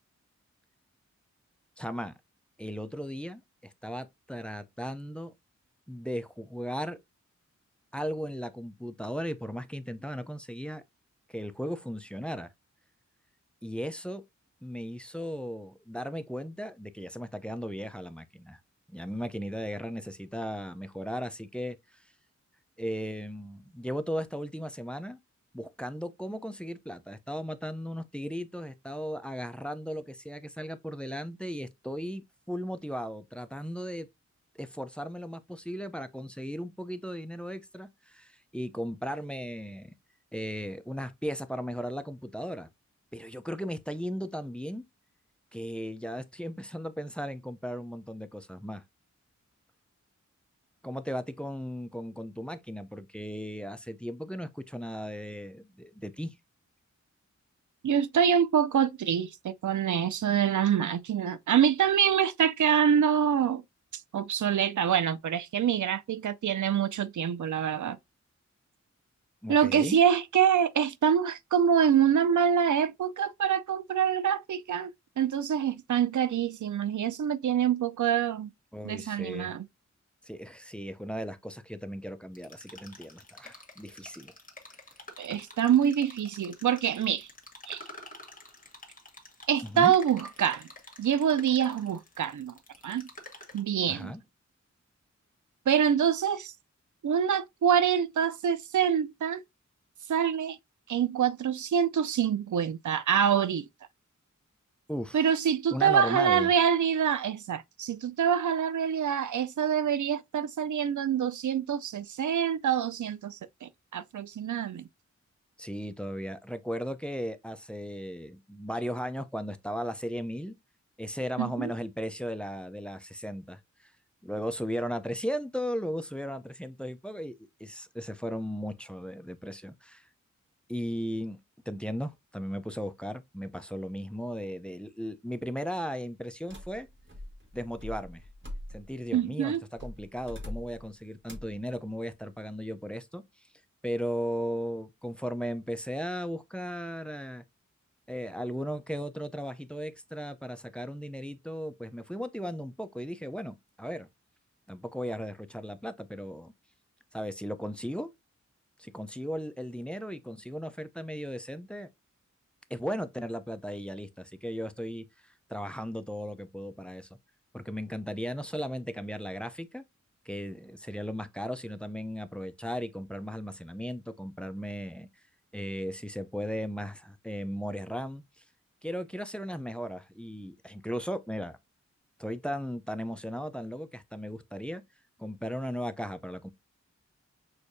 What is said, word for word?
Chama, el otro día estaba tratando de jugar algo en la computadora y por más que intentaba no conseguía que el juego funcionara. Y eso me hizo darme cuenta de que ya se me está quedando vieja la máquina. Ya mi maquinita de guerra necesita mejorar, así que eh, llevo toda esta última semana buscando cómo conseguir plata. He estado matando unos tigritos, he estado agarrando lo que sea que salga por delante y estoy full motivado, tratando de esforzarme lo más posible para conseguir un poquito de dinero extra y comprarme eh, unas piezas para mejorar la computadora. Pero yo creo que me está yendo tan bien que ya estoy empezando a pensar en comprar un montón de cosas más. ¿Cómo te va a ti con, con, con tu máquina? Porque hace tiempo que no escucho nada de, de, de ti. Yo estoy un poco triste con eso de las máquinas. A mí también me está quedando obsoleta. Bueno, pero es que mi gráfica tiene mucho tiempo, la verdad. Ok. Lo que sí es que estamos como en una mala época para comprar gráfica. Entonces están carísimas y eso me tiene un poco Uy, sí. desanimada. Sí, sí, es una de las cosas que yo también quiero cambiar, así que te entiendo, está difícil. Está muy difícil porque, mira, he Ujú. estado buscando, llevo días buscando, ¿verdad? Viendo. Ajá. Pero entonces una cuarenta sesenta sale en cuatrocientos cincuenta ahorita. Uf, Pero si tú te una vas a la normal. realidad, exacto, si tú te vas a la realidad, esa debería estar saliendo en doscientos sesenta, doscientos setenta aproximadamente. Sí, todavía. Recuerdo que hace varios años, cuando estaba la serie mil, ese era más o Ujú. menos el precio de la, de la sesenta. Luego subieron a trescientos, luego subieron a trescientos y poco, y, y s- se fueron mucho de, de precio. Y te entiendo, también me puse a buscar, me pasó lo mismo. De, de- l- mi primera impresión fue desmotivarme, sentir, Dios mío, esto Ujú. está complicado, ¿cómo voy a conseguir tanto dinero? ¿Cómo voy a estar pagando yo por esto? Pero conforme empecé a buscar eh, eh, alguno que otro trabajito extra para sacar un dinerito, pues me fui motivando un poco y dije, bueno, a ver, tampoco voy a derrochar la plata, pero, ¿sabes? Si lo consigo, si consigo el, el dinero y consigo una oferta medio decente, es bueno tener la plata ahí ya lista, así que yo estoy trabajando todo lo que puedo para eso, porque me encantaría no solamente cambiar la gráfica, que sería lo más caro, sino también aprovechar y comprar más almacenamiento, comprarme, eh, si se puede, más eh, memoria RAM. Quiero, quiero hacer unas mejoras y e incluso, mira, estoy tan, tan emocionado, tan loco que hasta me gustaría comprar una nueva caja para la computadora.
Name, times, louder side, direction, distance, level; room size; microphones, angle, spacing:
voice 1, 1.8-2.1 2.6-5.3 5.9-7.0 7.9-10.8 11.3-12.5 13.6-14.2 14.6-18.6 18.9-21.8 22.8-25.2 25.5-34.1 34.6-39.9 40.3-42.7 43.1-44.8 45.5-48.8 50.8-56.4 69.4-70.0 78.7-79.5 80.3-84.3 89.6-89.9 93.9-94.2 104.9-105.2 105.7-106.5 115.6-120.6 121.0-123.6 124.2-127.3 127.6-130.1 130.7-131.4 131.7-136.9 137.5-138.2 138.7-143.2 143.8-147.4 148.1-154.1 154.7-156.5 157.1-158.1 158.8-161.9 162.7-167.1 167.5-169.8 170.3-175.1 175.5-178.4 178.8-181.6 182.2-184.8 185.2-186.5, equal, 5° left, 0.5 m, -36 dB
voice 2, 57.8-63.6 64.1-68.0 69.5-74.9 75.2-78.5 78.8-79.7 85.2-87.3 87.7-87.8 89.5-90.7 91.0-92.5 92.8-93.0 93.5-94.1 95.7-96.5 97.0-99.4 100.1-100.6 100.9-103.7 105.1-114.9 121.4-121.7 139.1-139.6, right 8 dB, 90° right, 0.4 m, -26 dB
sound 1, 82.3-93.6, left 2 dB, 30° left, 1.5 m, -49 dB
sound 2, 136.5-139.1 139.8-140.9 141.3-141.6, left 1 dB, 40° right, 1.6 m, -43 dB
6.4 x 2.7 x 2.6 m
wide cardioid pair, 75°, 29 cm